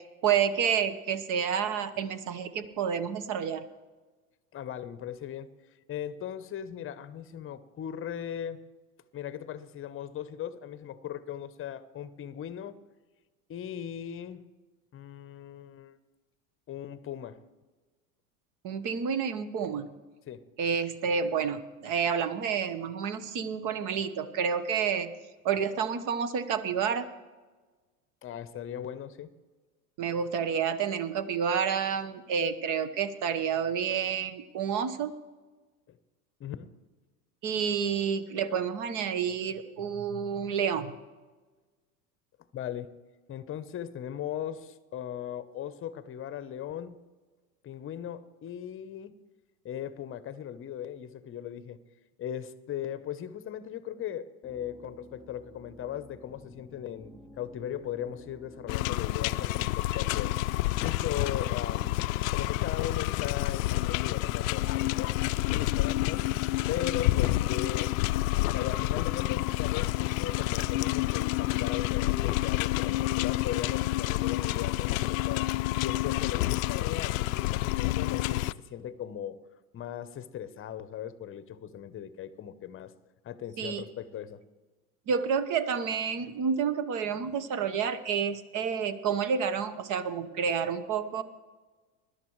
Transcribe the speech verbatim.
puede que, que sea el mensaje que podemos desarrollar. Ah, vale, me parece bien. Entonces, mira, a mí se me ocurre, mira, ¿qué te parece si damos dos y dos? A mí se me ocurre que uno sea un pingüino y mm, un puma. Un pingüino y un puma. Sí. Este, bueno, eh, hablamos de más o menos cinco animalitos. Creo que ahorita está muy famoso el capibara. Ah, estaría bueno, sí. Me gustaría tener un capibara. Eh, creo que estaría bien un oso. Ujú. Y le podemos añadir un león. Vale. Entonces tenemos ah, oso, capibara, león, pingüino y eh, puma. Casi lo olvido, ¿eh? Y eso que yo lo dije. Este, pues sí, justamente yo creo que eh, con respecto a lo que comentabas de cómo se sienten en cautiverio, podríamos ir desarrollando ideas al respecto, porque justo ah, como que cada uno está en su mundo, en su hábitat, en su adaptan, pero pues que cada- al final de cuentas, saber justo lo que nos dices del capibara obviamente ya desde la curiosidad podríamos desarrollar una idea con respecto a si es que esto le gusta a sus fácilmente o si se siente como más estresado, ¿sabes? Por el hecho justamente de que hay como que más atención Sí, respecto a eso. yo creo que también un tema que podríamos desarrollar es eh, cómo llegaron, o sea, cómo crear un poco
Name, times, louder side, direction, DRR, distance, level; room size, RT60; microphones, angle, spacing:
voice 1, 0.2-3.6 18.6-19.9 20.6-25.1 25.4-27.1 30.0-35.1 37.4-40.9 83.6-83.8 85.1-91.2, right 7 dB, 45° right, 13 dB, 1.2 m, -29 dB
voice 2, 4.5-5.5 5.9-8.6 9.1-12.8 13.5-14.4 14.9-16.0 16.7-17.4 20.3-20.4 28.2-29.3 35.9-36.0 36.4-36.7 42.5-42.9 43.3-47.0 47.6-49.2 49.6-51.8 52.2-60.3 60.8-62.0 62.3-65.1 65.5-66.3 66.7-67.9 68.5-75.5 75.8-79.4 79.7-82.9 83.2-84.4, left 10 dB, 30° left, 14 dB, 0.9 m, -38 dB
sound 1, 54.4-61.8, equal, 5° right, 3.8 m, -52 dB
sound 2, 58.7-78.5, left 17 dB, 65° left, 0.5 m, -28 dB
20.5 x 11.5 x 3.2 m, 1.3 s
hypercardioid pair, 95°, 43 cm